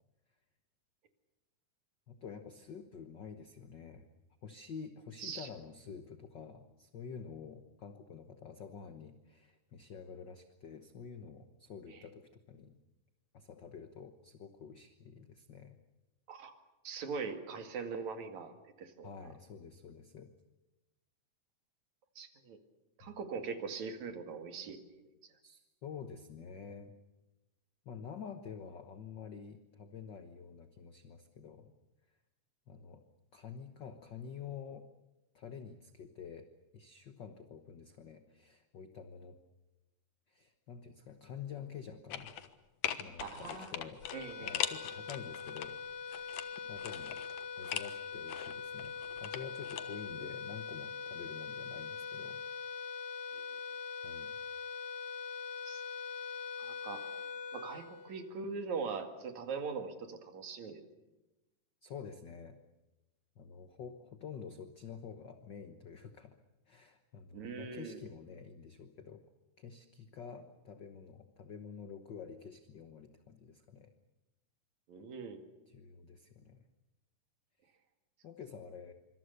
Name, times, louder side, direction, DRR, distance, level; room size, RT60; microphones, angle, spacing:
voice 1, 2.1-4.1 4.4-12.8 13.3-15.8 19.0-20.3 23.0-23.1 25.4-26.9 27.8-31.7 32.7-33.0 33.3-34.9 35.3-36.5 36.7-39.4 40.3-42.3 43.0-44.0 44.4-47.2 47.6-52.4 54.0-54.3 61.8-62.6 63.3-66.3 66.7-69.2 69.6-73.9 75.7-76.6 77.6-77.7 78.2-78.9, left 6 dB, 50° left, 8 dB, 1.4 m, -48 dB
voice 2, 16.8-19.1 22.2-22.6 23.0-25.0 43.2-43.8 44.1-44.5 50.1-50.3 53.3-53.4 55.7-55.8 56.6-57.0 57.5-60.8 67.3-68.0 74.9-75.5, right 5 dB, 65° right, 7 dB, 3.5 m, -41 dB
rocks moving, 42.1-42.5 42.8-45.7 46.1-47.9 48.3-49.8 50.1-50.2, left 11 dB, 90° left, 2.9 m, -40 dB
sound 1, 44.0-58.6, left 6 dB, 70° left, 2.8 m, -43 dB
26.0 x 25.5 x 6.7 m, 1.0 s
omnidirectional pair, 3.5 m